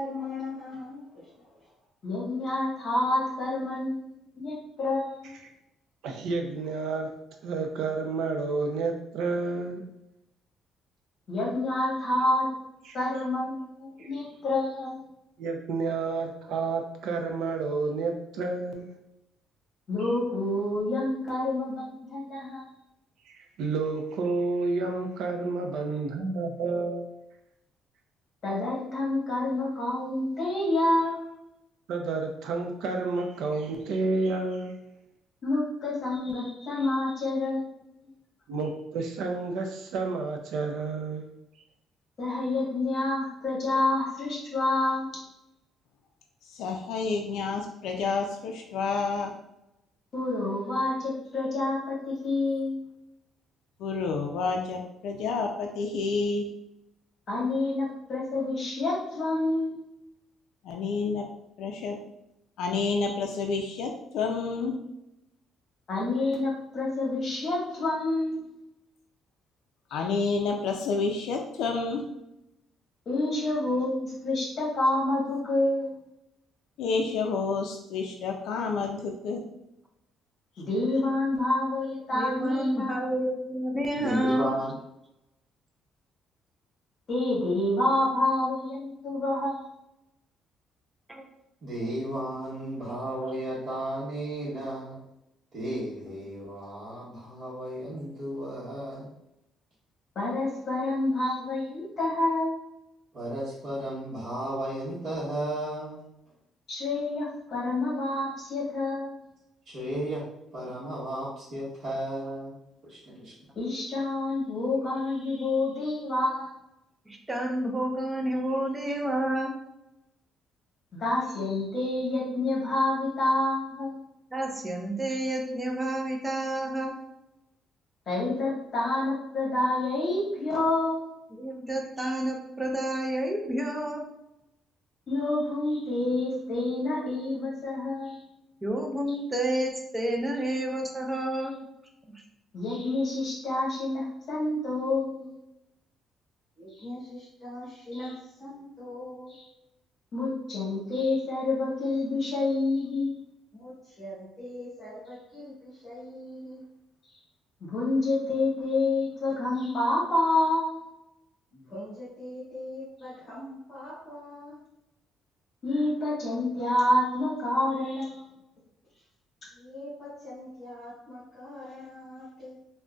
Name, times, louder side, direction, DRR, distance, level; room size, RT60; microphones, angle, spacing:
voice 1, 0.0-1.8 146.6-149.3 153.5-156.7 161.5-164.6 168.9-169.0 169.5-172.5, left 2 dB, 15° left, -12 dB, 1.5 m, -41 dB
voice 2, 2.0-4.0 4.4-5.4 11.3-12.5 12.9-15.0 19.9-22.6 28.4-31.2 35.4-37.7 42.2-45.1 50.1-52.8 57.3-59.8 65.9-68.4 69.9-70.1 73.1-75.9 80.6-83.0 87.1-89.7 100.1-102.6 106.7-109.1 113.5-116.5 120.9-124.0 128.1-131.0 135.1-138.2 142.5-145.3 147.9-148.1 150.1-153.1 157.6-160.8 165.6-168.2, left 2 dB, 35° left, -4 dB, 1.1 m, -28 dB
voice 3, 6.0-7.1 7.4-9.8 12.9-13.0 14.0-14.1 15.4-18.9 23.3-27.1 31.9-34.7 38.5-41.2, right 3 dB, 75° right, 4 dB, 0.5 m, -30 dB
voice 4, 46.4-49.3 53.8-56.5 60.6-61.3 61.6-62.0 62.6-64.8 69.9-72.0 76.8-79.4, left 4 dB, 80° left, 2 dB, 0.3 m, -29 dB
voice 5, 82.1-84.5 91.1-91.2 117.1-119.5 124.3-127.0 131.4-134.0 138.6-141.6 142.1-142.2, right 1 dB, 10° right, 2 dB, 0.4 m, -29 dB
voice 6, 83.9-84.7 91.6-95.0 95.5-99.1 103.1-106.0 109.7-110.2 110.5-112.5 112.9-113.3, right 1 dB, 40° right, -10 dB, 0.9 m, -34 dB
3.8 x 2.1 x 2.3 m, 0.86 s
cardioid pair, 175°, 0 cm